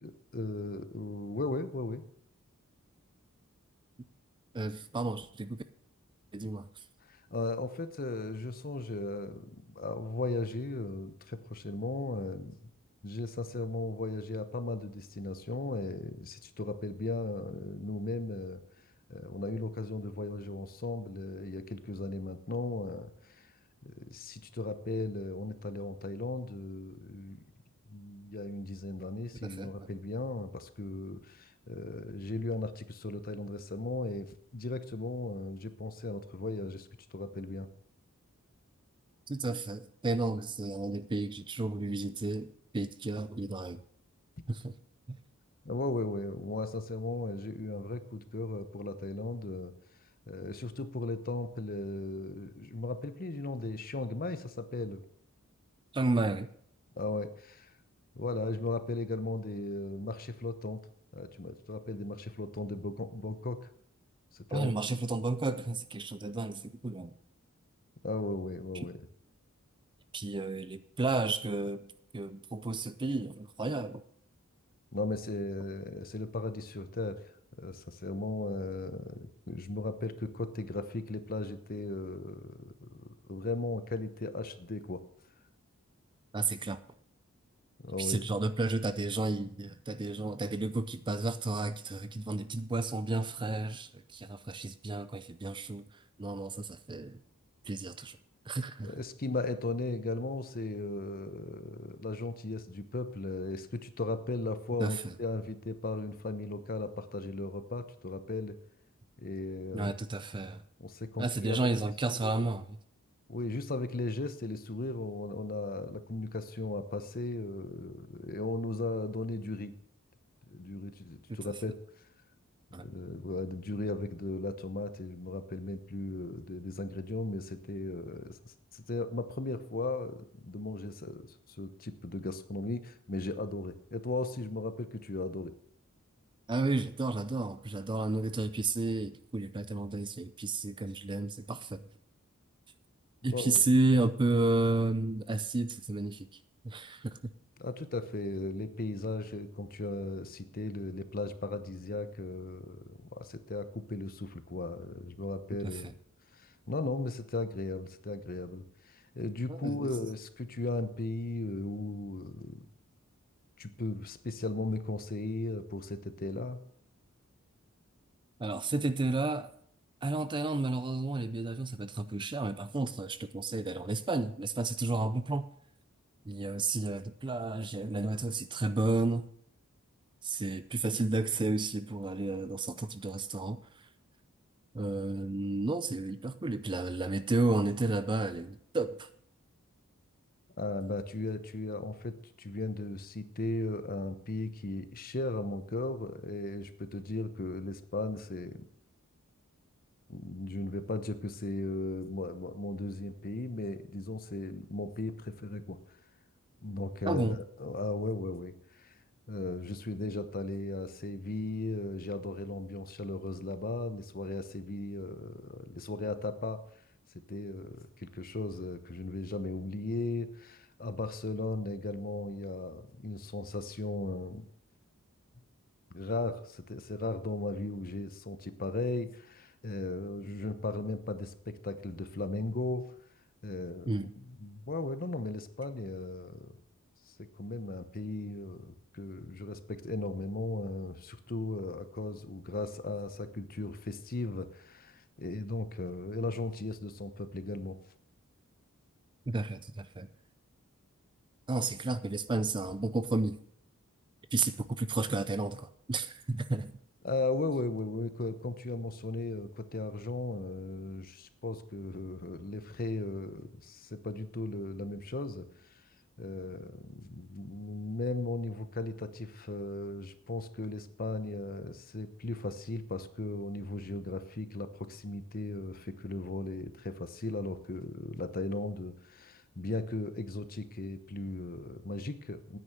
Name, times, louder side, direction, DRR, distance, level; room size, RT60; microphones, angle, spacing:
voice 1, 0.0-2.0 7.1-12.6 13.0-18.6 19.1-23.5 23.8-27.4 27.9-36.9 37.1-37.7 45.6-49.7 50.3-55.0 57.0-57.7 58.1-60.8 61.1-63.7 64.3-64.7 68.0-69.0 74.9-77.3 77.6-85.0 87.8-88.2 98.8-108.6 109.2-109.9 110.8-111.7 112.2-112.5 113.3-119.7 120.5-121.8 122.8-135.5 143.2-143.6 147.6-155.9 156.3-162.6 163.6-166.6 190.6-198.7 200.1-205.8 206.6-208.9 209.3-216.6 217.3-224.5 225.9-232.9 233.4-236.5 237.1-247.8 257.0-265.5 266.2-282.6, left 2 dB, 40° left, 12 dB, 1.0 m, -37 dB
voice 2, 4.5-5.6 6.3-6.7 29.4-29.7 39.3-42.5 42.7-43.8 44.5-44.7 45.1-45.2 55.9-56.5 64.5-67.1 70.1-71.9 72.1-74.0 86.3-86.8 88.0-95.9 96.2-97.2 97.7-98.2 98.5-98.9 104.8-105.0 109.7-110.6 111.2-112.7 121.3-121.5 122.7-122.8 136.5-141.8 143.2-146.3 146.6-147.2 155.6-155.8 159.5-159.9 168.4-169.5 170.0-175.5 176.3-179.3 180.2-183.9 184.7-189.1 207.0-207.4 233.9-234.1 249.3-250.1 251.5-253.4 254.3-256.7, right 2 dB, 20° right, 14 dB, 0.5 m, -32 dB
9.7 x 9.2 x 7.7 m, 0.63 s
head